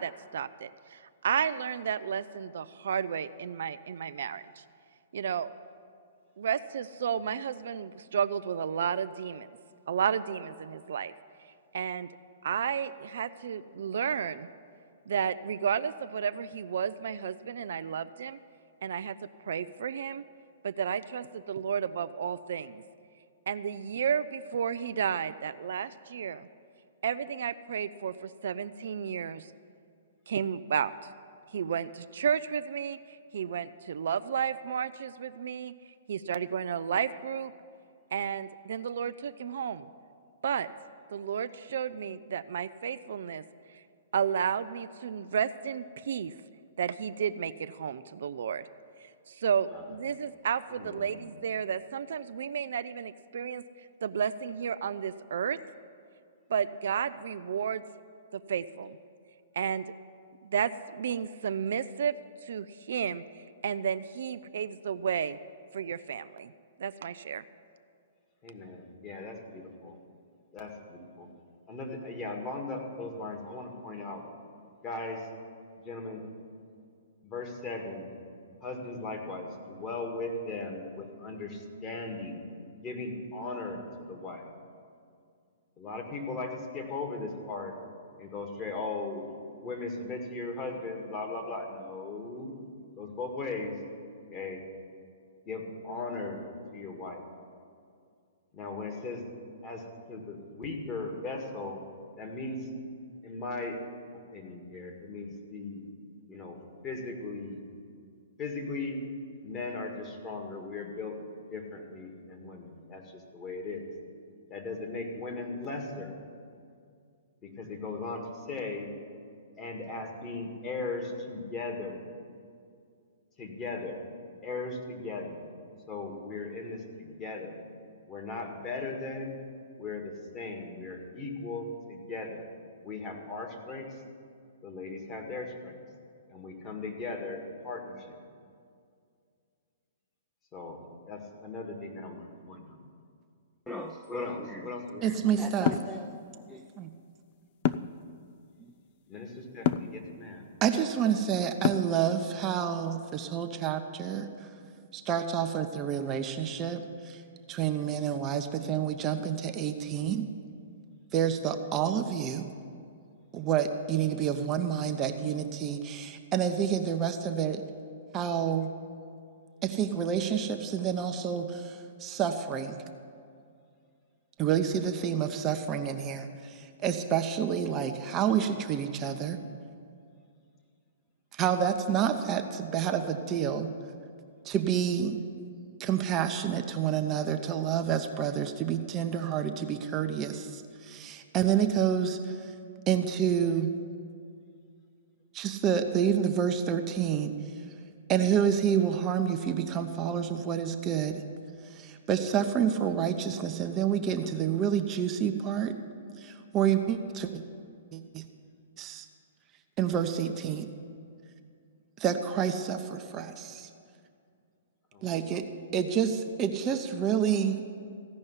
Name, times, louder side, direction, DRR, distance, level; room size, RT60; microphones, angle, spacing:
voice 1, 0.0-4.6 5.1-5.6 6.4-9.5 9.9-11.1 11.7-12.1 12.4-14.5 15.1-18.4 18.8-19.2 19.5-20.2 20.6-22.8 23.5-26.5 27.0-29.5 30.3-30.9 31.5-35.8 36.1-37.5 38.1-39.9 40.4-40.7 41.1-43.4 43.7-43.8 44.1-46.3 46.8-48.7 49.0-53.6 54.0-55.6 56.5-57.8 58.3-59.0 59.6-59.9 60.4-62.2 62.4-65.4 65.7-66.5 66.8-67.4, right 8 dB, 70° right, 13 dB, 0.3 m, -32 dB
voice 2, 49.6-50.0 50.7-51.3 68.4-70.0 70.5-71.3 71.7-74.2 74.8-75.3 75.8-76.3 77.2-78.1 78.6-82.5 82.8-84.5 85.8-87.8 88.2-89.3 89.6-92.5 93.0-93.8 94.3-94.6 95.5-96.4 96.7-97.2 98.5-99.3 99.6-101.8 102.2-102.7 103.2-103.8 104.3-105.8 106.3-107.6 108.4-109.0 109.4-111.2 111.5-113.9 114.5-116.2 117.4-118.9 119.6-122.0 123.4-124.0 124.4-125.5 125.9-127.6 128.1-129.4 129.8-132.5 132.8-133.9 134.6-135.8 136.3-138.2 140.5-142.8 144.1-145.3 149.1-150.5 214.9-215.5, left 3 dB, 25° left, 2 dB, 2.0 m, -38 dB
voice 3, 143.7-144.7 145.3-146.7, equal, 10° left, 4 dB, 0.7 m, -40 dB
voice 4, 145.0-145.7 146.8-146.9 150.6-154.3 154.9-157.2 157.5-160.3 161.1-162.5 163.3-167.6 168.1-168.7 169.6-172.8 174.4-179.4 181.3-183.7 184.4-185.2 185.8-192.5 192.9-193.7 195.3-197.3 198.1-201.2 201.7-205.7 206.2-207.4 207.9-208.2 208.8-209.1 209.8-210.7 212.0-213.7 215.0-215.4 215.7-217.6, right 8 dB, 30° right, 6 dB, 0.7 m, -28 dB
sound 1, 145.7-145.9 147.6-148.0 149.6-149.9 151.6-152.0, left 9 dB, 50° left, 0.4 m, -27 dB
15.5 x 5.3 x 9.8 m, 2.3 s
hypercardioid pair, 130°, 0 cm